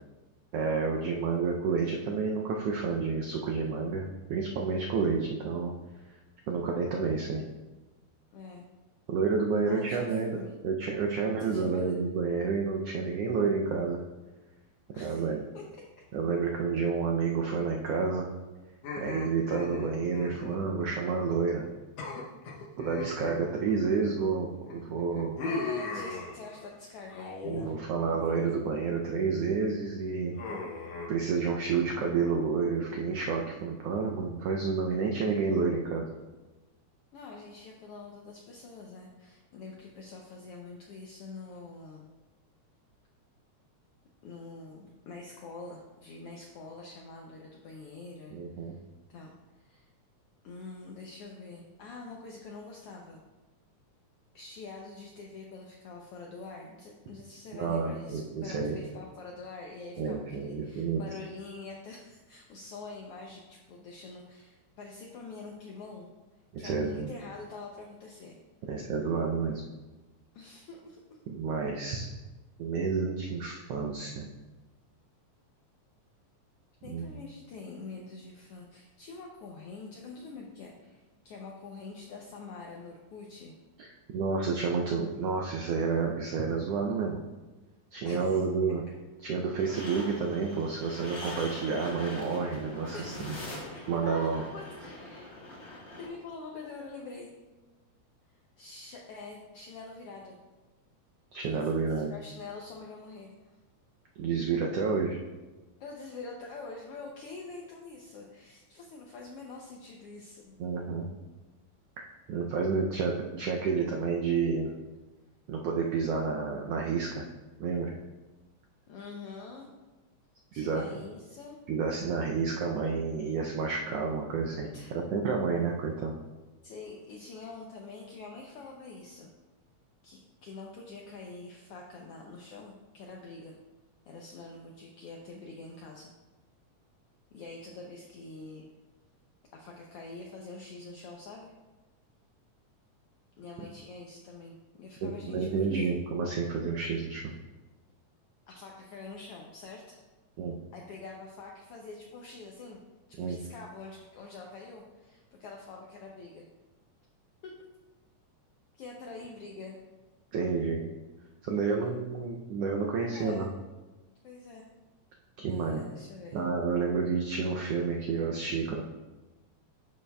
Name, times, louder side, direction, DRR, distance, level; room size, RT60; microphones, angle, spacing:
voice 1, 0.5-5.7 6.5-7.4 9.1-14.0 14.9-15.4 16.1-18.3 19.0-21.7 22.8-25.4 27.4-30.4 31.1-36.1 48.3-48.7 57.5-58.8 60.0-61.0 66.5-67.1 68.7-69.6 71.3-72.1 72.6-74.3 76.9-77.2 83.8-87.2 87.9-88.8 89.2-93.4 93.9-94.4 101.3-102.1 104.2-105.2 110.6-111.1 112.0-114.7 115.5-117.3 117.6-117.9 120.5-120.8 121.7-126.2 145.0-147.2 150.4-150.6 153.2-153.4 160.3-160.8 161.4-163.5 165.4-165.8 166.3-168.8, right 5 dB, 85° right, 1 dB, 1.3 m, -30 dB
voice 2, 8.3-8.6 9.7-10.6 11.4-11.9 14.9-15.3 15.5-15.6 25.4-27.3 37.1-42.1 44.2-48.3 48.6-48.8 49.1-49.9 50.4-53.2 54.3-66.1 66.6-68.4 70.3-71.0 76.8-83.6 88.0-88.4 88.9-89.0 92.9-93.2 93.5-95.3 96.0-97.3 98.6-100.4 101.4-103.5 105.8-110.4 118.9-119.7 120.5-121.6 124.7-124.9 126.6-129.3 130.0-133.6 134.1-136.1 137.3-138.7 139.5-141.5 143.4-145.9 148.5-150.0 150.7-152.8 153.1-156.5 157.4-157.5 158.7-159.8 161.7-162.0 163.0-163.5 164.2-164.6 165.5-166.4, left 3 dB, 85° left, 0 dB, 1.3 m, -45 dB
sound 1, 18.8-21.3 21.5-21.7 22.0-24.3 24.7-26.7 27.1-27.7 28.0-28.5 29.0-29.4 30.4-31.1, left 3 dB, 70° left, 1.7 m, -38 dB
sound 2, 89.6-96.0, left 1 dB, 35° left, 1.2 m, -43 dB
10.5 x 6.5 x 2.3 m, 1.2 s
omnidirectional pair, 3.4 m